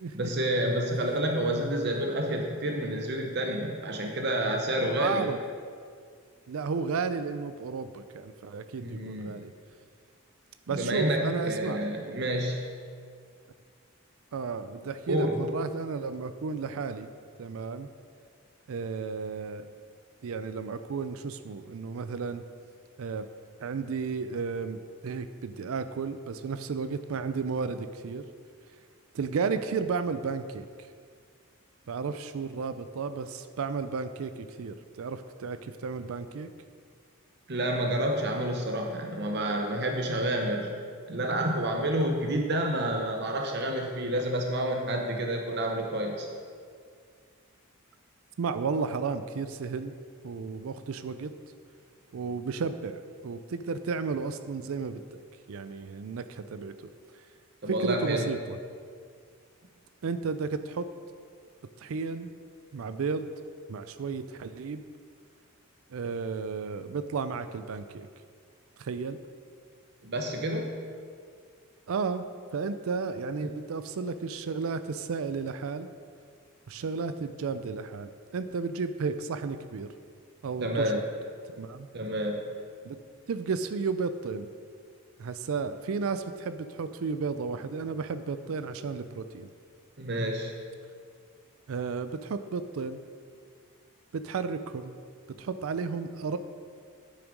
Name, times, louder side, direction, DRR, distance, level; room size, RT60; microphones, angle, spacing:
voice 1, 0.1-5.3 8.8-9.4 10.7-12.6 15.1-15.5 37.5-40.8 41.1-46.3 57.6-58.3 70.0-70.7 80.6-81.0 81.9-82.4 90.0-90.5, right 1 dB, 50° right, 2 dB, 0.7 m, -29 dB
voice 2, 4.9-5.4 6.5-9.5 10.7-11.8 14.3-17.1 17.4-17.9 18.7-19.7 20.2-22.4 23.0-23.3 23.6-28.3 29.1-30.7 31.9-36.5 48.4-49.9 50.2-51.3 52.1-55.0 55.5-56.7 57.7-58.6 60.0-60.9 61.8-62.3 62.7-63.3 63.7-64.8 65.9-68.1 68.8-69.2 71.9-72.2 72.5-75.9 76.7-79.9 80.4-80.9 81.5-81.9 82.8-83.0 83.3-84.5 85.2-89.5 91.7-93.0 94.1-94.9 95.4-96.4, right 5 dB, 75° right, 11 dB, 0.4 m, -33 dB
9.0 x 7.1 x 5.2 m, 2.1 s
head